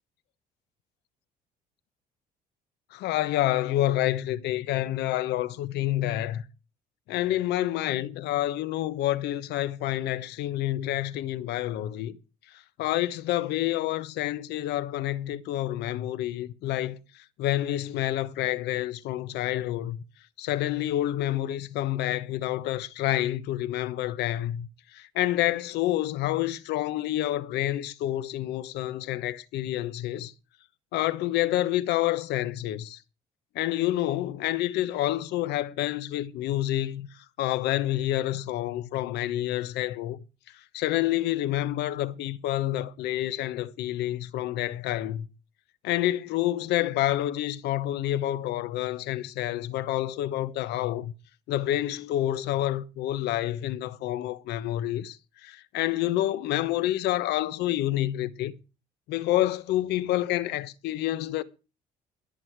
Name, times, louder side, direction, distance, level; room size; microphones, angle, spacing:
voice 1, 2.9-6.4 7.1-12.2 12.8-20.0 20.4-30.3 30.9-33.0 33.5-40.2 40.5-45.3 45.8-51.1 51.5-55.2 55.4-58.5 59.1-61.4, left 14 dB, 85° left, 1.1 m, -28 dB
21.5 x 8.5 x 4.7 m
cardioid pair, 110°, 17 cm